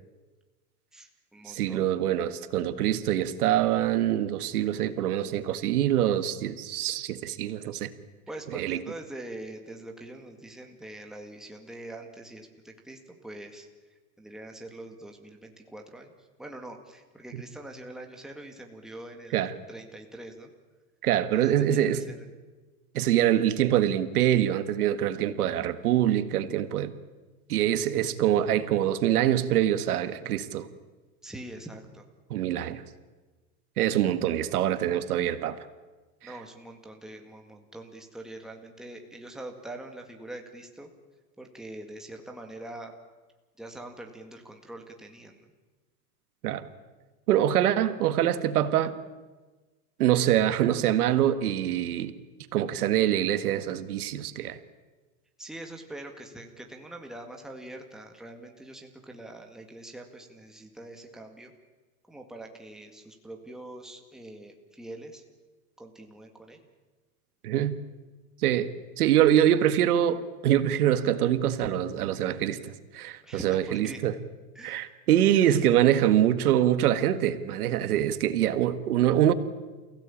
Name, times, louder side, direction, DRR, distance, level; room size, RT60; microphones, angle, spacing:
voice 1, 0.9-1.8 8.3-13.7 14.2-16.1 16.4-20.5 21.3-22.2 31.2-32.0 36.2-40.9 41.4-42.9 43.6-45.5 55.4-61.5 62.1-65.2 65.8-66.6 73.2-74.0 74.6-74.8, right 1 dB, ahead, 2 dB, 2.0 m, -44 dB
voice 2, 1.5-7.9 8.5-8.8 17.3-17.4 19.3-19.5 21.0-22.0 22.9-26.9 27.5-30.7 32.3-32.8 33.8-35.6 36.2-36.3 46.4-46.6 47.3-48.9 50.0-52.1 52.5-54.6 67.4-67.8 68.4-68.7 69.0-74.1 74.6-79.3, right 11 dB, 85° right, 11 dB, 1.8 m, -24 dB
29.0 x 16.5 x 8.7 m, 1.3 s
supercardioid pair, 155°, 44 cm